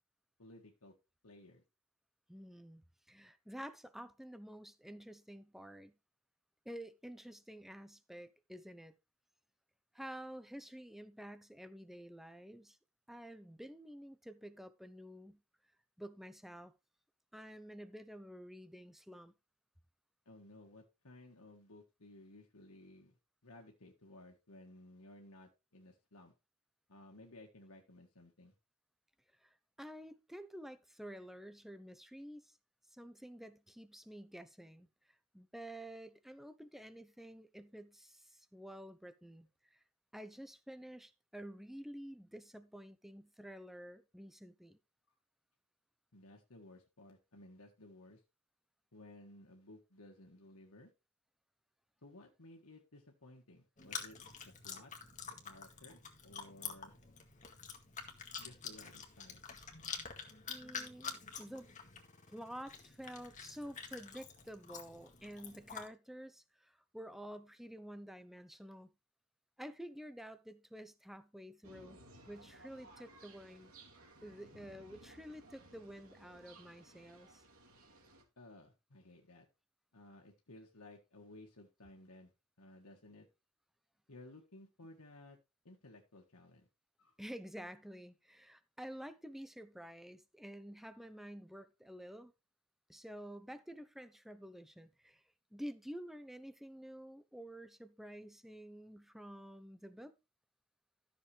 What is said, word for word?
political player. Hmm. That's often the most interesting part, eh, interesting aspect, isn't it? How history impacts everyday lives. I've been meaning to pick up a new book myself. I'm in a bit of a reading slump. Oh no, what kind of book do you usually gravitate towards when you're not in a slump? Uh, maybe I can recommend something. I tend to like thrillers or mysteries, something that keeps me guessing. But I'm open to anything if it's well written. I just finished a really disappointing thriller recently. That's the worst part. I mean, that's the worst when a book doesn't deliver. So, what made it disappointing? Was it the plot, the characters, or just the writing style? Mm, the plot felt so predictable, and the characters were all pretty one dimensional. I figured out the twist halfway through, which really took the wind, uh, which really took the wind out of my sails. Uh, I hate that. Uh, it feels like a waste of time then, uh, doesn't it? You're looking for that intellectual challenge. Exactly. I like to be surprised and have my mind worked a little. So, back to the French Revolution. Did you learn anything new or surprising from the book?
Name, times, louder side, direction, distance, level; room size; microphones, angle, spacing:
voice 1, 0.4-0.9 1.2-1.6 20.3-23.2 23.4-26.3 26.9-28.6 46.1-48.2 48.9-50.9 52.0-54.9 55.2-57.0 58.4-59.4 78.4-79.5 79.9-82.3 82.6-83.3 84.1-85.4 85.6-86.7 87.0-87.1, left 1 dB, 75° left, 1.7 m, -57 dB
voice 2, 2.3-5.9 6.6-9.0 9.9-12.8 13.1-15.4 16.0-16.7 17.3-19.3 29.4-32.6 32.9-39.8 40.1-44.8 60.5-61.7 62.3-68.9 69.6-72.0 72.3-73.7 74.2-77.4 87.2-92.3 92.9-95.2 95.5-100.1, equal, ahead, 0.7 m, -50 dB
Chewing mastication, 53.8-65.9, left 6 dB, 35° left, 1.9 m, -48 dB
sound 1, 71.6-78.2, right 2 dB, 70° right, 3.3 m, -59 dB
13.0 x 6.9 x 3.4 m
head